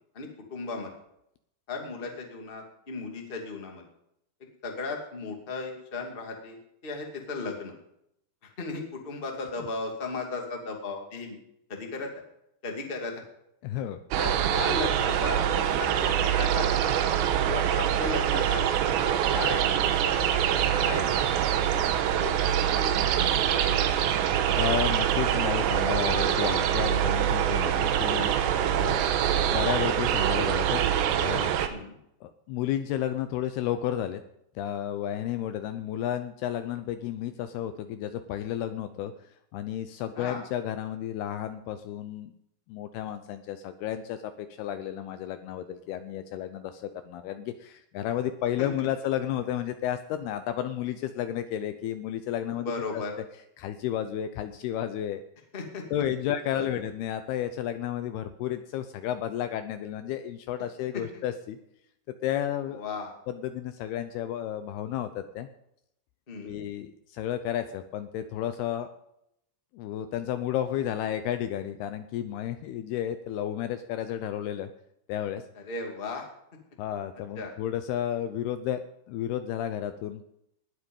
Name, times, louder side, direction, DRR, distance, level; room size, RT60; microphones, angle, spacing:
voice 1, 0.1-0.9 1.7-3.8 4.6-6.6 6.8-7.7 8.6-11.4 11.7-12.1 12.6-13.1 14.1-16.9 17.5-18.7 19.0-20.4 20.8-21.3 21.6-21.8 22.2-22.3 22.7-23.2 31.7-32.0 40.1-40.5 48.6-48.7 52.6-53.1 55.5-55.8 56.5-56.7 60.9-61.2 62.7-63.1 66.3-66.6 75.5-76.3 77.3-77.5, left 3 dB, 20° left, 2 dB, 1.5 m, -36 dB
voice 2, 13.6-14.0 24.6-29.0 29.5-31.5 32.2-34.2 34.6-39.1 39.5-42.3 42.7-53.0 53.6-55.2 55.9-61.6 62.2-62.8 63.3-65.5 66.4-68.9 69.7-74.7 75.1-75.4 76.8-78.8 79.1-80.2, left 11 dB, 80° left, 9 dB, 2.5 m, -32 dB
sound 1, 14.1-31.7, right 10 dB, 85° right, 3.3 m, -25 dB
20.0 x 8.1 x 5.4 m, 0.76 s
omnidirectional pair, 5.0 m